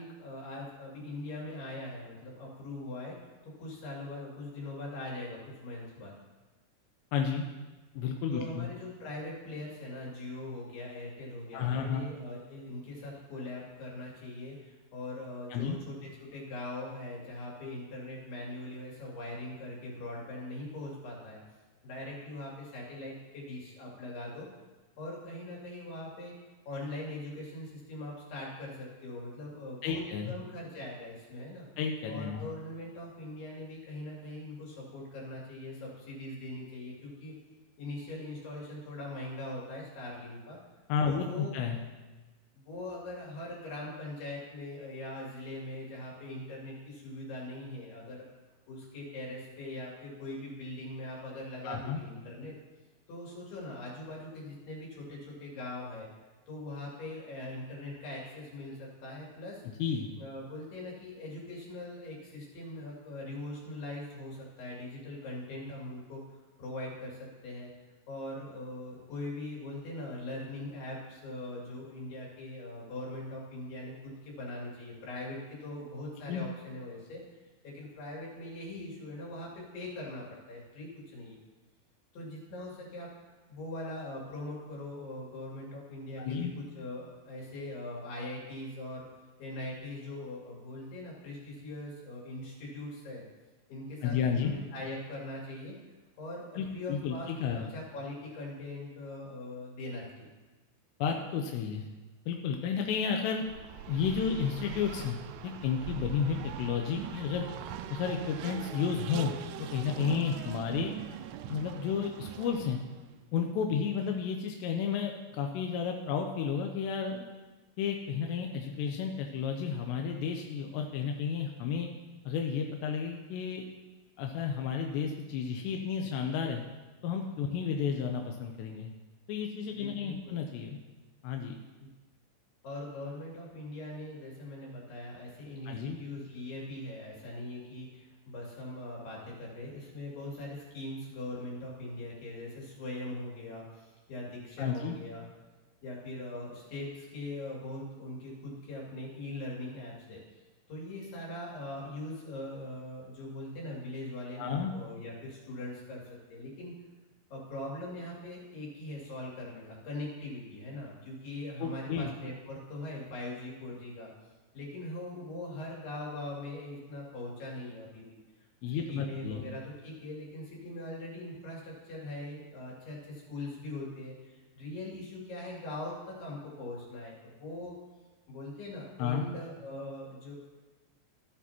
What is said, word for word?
अ, आज अभी इंडिया में आया है मतलब अप्रूव हुआ है, तो कुछ सालों बाद कुछ दिनों बाद आ जाएगा, कुछ महीनों बाद। हाँ जी। बिल्कुल, तो बिल्कुल। हमारे जो प्राइवेट प्लेयर्स हैं ना, जियो हो गया, एयरटेल हो गया, हाँ, हाँ, हाँ। इन्हें अ, इ इनके साथ कोलैब करना चाहिए और अ, हाँ जी। जो छोटे-छोटे गाँव हैं, जहाँ पे इंटरनेट मैन्युअली वैसा वायरिंग करके ब्रॉडबैंड नहीं पहुँच पाता है, डायरेक्टली वहाँ पे सैटेलाइट के डिश आप लगा दो और कहीं न कहीं वहाँ पे ऑनलाइन एजुकेशन सिस्टम आप स्टार्ट कर सकते हो। मतलब अ, सही बहुत कह रहे हैं, कम खर्च आएगा इसमें, है ना? सही कह रहे और हैं। गवर्नमेंट ऑफ इंडिया ने भी कहीं न कहीं इनको सपोर्ट करना चाहिए, सब्सिडीज़ देनी चाहिए क्योंकि इनिशियल इंस्टॉलेशन थोड़ा महँगा होता है स्टारलिंक का, हाँ, तो वो तो वो होता है। वो अगर हर ग्राम पंचायत में अ, या ज़िले में जहाँ पे इंटरनेट की सुविधा नहीं है, अगर उसके टेरेस पे या फिर कोई भी बिल्डिंग में आप अगर लगा हाँ, हाँ। दोगे इंटरनेट, तो सोचो ना आजू-बाजू के जितने भी छोटे-छोटे गाँव हैं, तो वहाँ पे अ, इंटरनेट का एक्सेस मिल सकता है प्लस जी, अ, बोलते हैं ना कि एजुकेशनल एक सिस्टम अ, क रिवोशनलाइज़्ड हो सकता है, डिजिटल कंटेंट हम उनको प्रोवाइड कर सकते हैं और अ, कोई भी बोलते हैं ना लर्निंग ऐप्स अ, जो इंडिया के अ, गवर्नमेंट ऑफ इंडिया ने खुद के बनाने चाहिए। प्राइवेट के तो बहुत सारे जी। ऑप्शन है वैसे, लेकिन प्राइवेट में यही इश्यू है ना, वहाँ पे पे करना पड़ता है, फ्री कुछ नहीं है। तो जितना हो सके आप वो वाला अ, प्रमोट करो अ, गवर्नमेंट ऑफ इंडिया हाँ के जी। भी कुछ अ, ऐसे अ, आईआईटीज़ और एनआईटीज़ जो अ, बोलते हैं ना प्रेस्टिजियस अ, इंस्टीट्यूट्स है, इनके हाँ साथ जी, हाँ जी। उन्हें टाई अप करना चाहिए और बिल्कुल, फ्री ऑफ बिल्कुल, सही कॉस्ट कहा। अच्छा क्वालिटी कंटेंट अ, देना चाहिए। बात तो सही है। बिल्कुल, कहीं न कहीं अगर ये जो इंस्टीट्यूट्स हैं, ठीक, इनकी बनी हुई टेक्नोलॉजी अगर अगर इक्विपमेंट्स यूज़ हों, तो कहीं न कहीं हमारे मतलब जो स्कूल्स हैं, उनको भी मतलब ये चीज़ कहने में काफ़ी ज़्यादा प्राउड फ़ील होगा कि यार, ये कहीं न कहीं एजुकेशन टेक्नोलॉजी हमारे देश की है और कहीं न कहीं हमें अगर ये पता लगे कि अगर हमारे देश की चीज़ ही इतनी शानदार है, तो हम क्यों ही विदेश जाना पसंद करेंगे? तो ये चीज़ें कहीं जी, न कहीं बिल्कुल। होना चाहिए। हाँ जी। और गवर्नमेंट ऑफ इंडिया ने जैसे मैंने बताया ऐसे हाँ जी। इनिशिएटिव्स लिए भी है, ऐसा नहीं है कि बस हम अ, बातें कर रहे हैं। इसमें बहुत सारे स्कीम्स गवर्नमेंट ऑफ इंडिया के जैसे स्वयं हो गया या दीक्षा हाँ हो जी। गया या फिर अ, स्टेट्स के अ, बहुत उनके खुद के अपने ई लर्निंग ऐप्स है। तो ये सारा अ, यूज़ अ अ, जो बोलते हैं ना विलेज वाले हाँ। लोग अ, या फिर स्टूडेंट्स कर सकते हैं। लेकिन अ, प्रॉब्लम यहाँ पे एक ही है सॉल्व करने का, कनेक्टिविटी, है ना? क्योंकि हमारे ओके। पास नेटवर्क तो है फ़ाइव जी, फ़ोर जी का, लेकिन हो वो हर गाँव-गाँव में इतना पहुँचा नहीं है अभी भी। ये तो सिटी बात में सही है। वगैरह तो ठीक है, लेकिन सिटी में ऑलरेडी इंफ्रास्ट्रक्चर है, अ, अच्छे-अच्छे स्कूल्स भी होते हैं। रियल इश्यू क्या है, गाँव तक हमको पहुँचना है। वो बोलते हैं ना हाँ। एंड अ, जो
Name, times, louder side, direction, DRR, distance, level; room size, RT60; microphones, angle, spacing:
voice 1, 0.0-3.1 3.6-6.1 8.3-21.4 21.8-24.5 25.0-26.3 26.7-31.7 32.1-37.3 37.8-40.6 41.1-41.5 42.5-48.3 48.7-52.6 53.1-56.1 56.5-59.6 60.2-67.7 68.1-77.2 77.6-81.4 82.1-83.1 83.5-89.0 89.4-93.2 93.7-95.7 96.2-100.3 129.8-130.4 132.6-145.2 145.8-150.2 150.7-156.7 157.3-164.1 164.5-168.2 168.9-177.7 178.3-180.3, left 1 dB, 60° left, -4 dB, 4.3 m, -41 dB
voice 2, 7.1-7.4 8.0-8.7 11.5-12.1 15.5-15.8 29.8-30.3 31.8-32.5 40.9-41.8 51.6-52.0 59.8-60.1 76.3-76.4 86.2-86.5 94.0-94.5 96.6-97.7 101.0-101.8 102.3-103.5 103.9-107.5 107.9-109.3 109.6-110.9 111.5-112.8 113.3-117.2 117.8-121.9 122.3-123.6 124.2-126.6 127.0-128.9 129.3-130.8 131.2-131.6 135.7-136.0 144.6-145.0 154.4-154.7 161.6-162.1 168.6-169.4 179.0-179.2, left 7 dB, 80° left, 3 dB, 2.6 m, -32 dB
Race car auto racing, 103.4-113.0, right 9 dB, 90° right, 2.4 m, -42 dB
14.5 x 8.6 x 2.9 m, 1.2 s
omnidirectional pair, 5.4 m